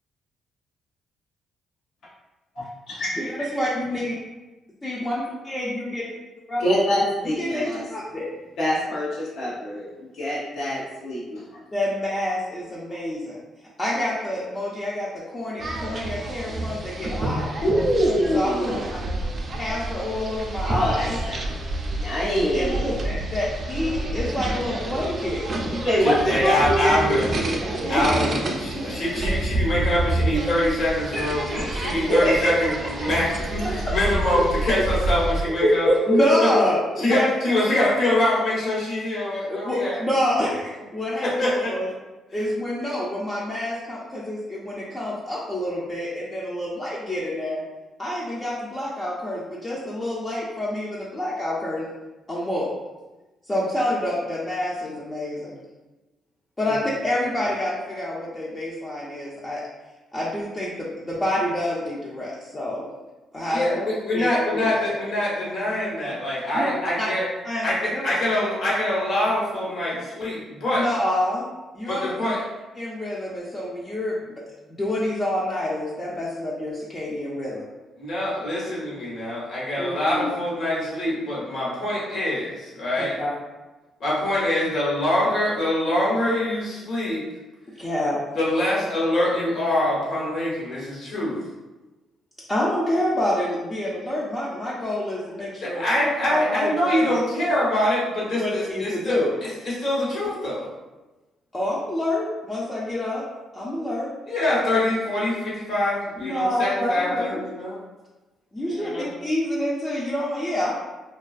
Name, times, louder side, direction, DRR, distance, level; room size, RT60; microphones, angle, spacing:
voice 1, 2.6-3.1 6.6-7.8 8.6-11.4 17.6-18.9 20.7-22.9 25.8-27.2 31.5-31.8 32.1-32.5 33.0-33.1 33.6-33.8 35.6-36.2, equal, 80° left, -9 dB, 0.8 m, -24 dB
voice 2, 3.2-4.2 4.8-5.1 5.5-6.0 6.5-6.6 7.2-8.3 11.7-13.4 13.8-15.1 15.3-17.5 18.3-19.0 19.6-21.2 22.5-25.4 25.7-25.8 26.3-26.4 27.7-28.0 31.1-31.2 36.1-37.3 37.7-37.8 39.5-41.9 42.3-47.6 48.0-51.9 52.3-52.7 53.5-55.6 56.6-59.6 60.1-62.9 63.3-63.8 64.1-64.8 66.5-66.7 67.0-67.1 67.4-68.1 70.7-71.5 71.7-72.1 72.8-74.4 74.7-77.6 79.8-80.2 83.0-83.3 87.8-88.2 92.5-95.8 96.3-97.2 98.4-99.3 101.5-103.2 103.5-104.1 106.2-107.4 108.5-110.7, left 1 dB, 20° left, -7 dB, 0.5 m, -27 dB
sound 1, 15.6-35.4, right 1 dB, 45° right, 0.4 m, -29 dB
voice 3, 26.0-27.4 27.9-35.9 37.0-40.0 41.2-41.7 42.3-42.4 42.7-42.8 56.7-56.8 63.4-67.2 67.6-70.8 71.9-72.4 78.0-83.1 84.0-87.2 88.3-91.4 95.6-99.1 99.4-100.7 104.3-107.8 108.6-109.1, left 1 dB, 60° left, -6 dB, 1.1 m, -24 dB
2.4 x 2.3 x 2.4 m, 1.1 s
cardioid pair, 90°, 0 cm